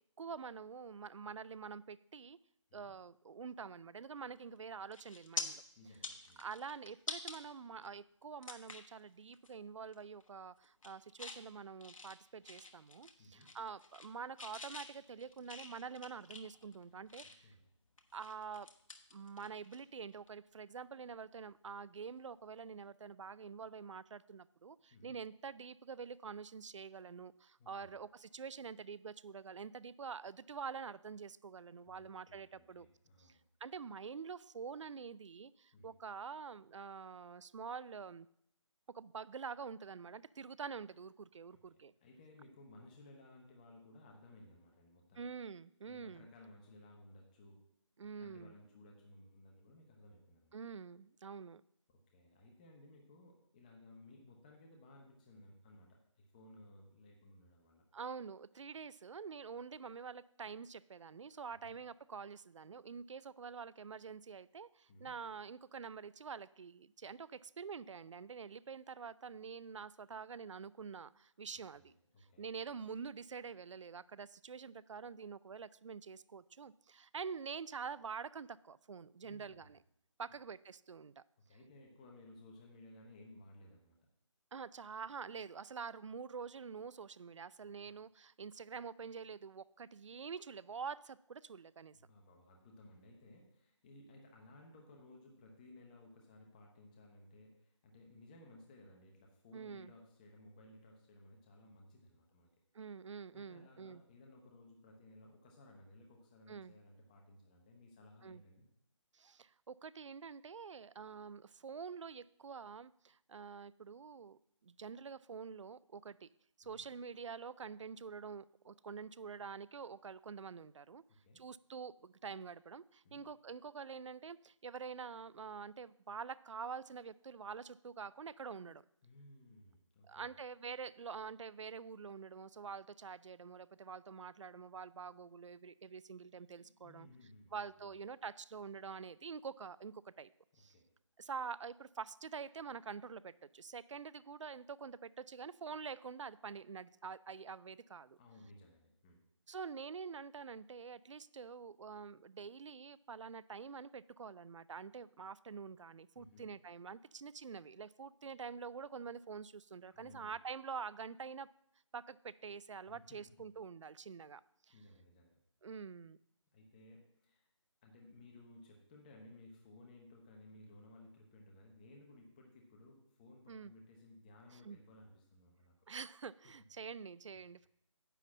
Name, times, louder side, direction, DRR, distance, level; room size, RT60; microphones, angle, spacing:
voice 1, 0.2-2.4 2.7-5.6 6.4-17.5 18.1-18.7 19.1-32.9 33.2-38.3 38.9-41.9 45.2-46.3 48.0-48.5 50.5-51.6 57.9-71.9 72.4-79.8 80.2-81.2 84.5-92.0 99.5-99.9 102.7-104.0 106.5-106.7 108.2-108.4 109.1-116.3 116.6-121.0 121.4-128.8 130.1-137.1 137.5-140.3 140.6-140.7 141.2-148.2 149.5-161.5 161.9-164.4 164.7-164.8 165.6-166.2 173.5-173.7 174.6-174.8 175.9-177.7, right 6 dB, 70° right, 19 dB, 0.4 m, -47 dB
sound 1, 4.4-4.6 4.9-5.4 5.9-7.4 7.8-7.9 8.4-8.9 9.3-9.5 9.9-10.3 10.6-11.4 11.8-13.1 13.4-14.1 14.4-17.5 18.0-19.8 20.1-20.3 22.2-22.3, left 3 dB, 90° left, 1.2 m, -47 dB
voice 2, 5.8-6.4 13.2-13.5 17.4-17.7 24.9-25.1 27.6-27.9 31.9-33.4 35.7-35.9 41.5-45.3 45.9-47.7 48.2-50.5 51.9-57.8 61.6-61.7 64.9-65.1 71.8-72.4 79.2-79.7 81.4-84.0 87.8-87.9 91.9-102.5 103.3-108.6 116.6-116.8 121.1-121.4 123.0-123.2 129.0-130.3 136.6-137.9 140.5-140.8 148.2-149.3 156.1-156.5 159.9-160.4 162.9-163.2 164.7-165.4 166.5-167.5 167.8-175.7, left 1 dB, 15° left, 0 dB, 0.9 m, -59 dB
9.9 x 4.1 x 7.3 m, 0.75 s
figure-of-eight pair, 165°, 16 cm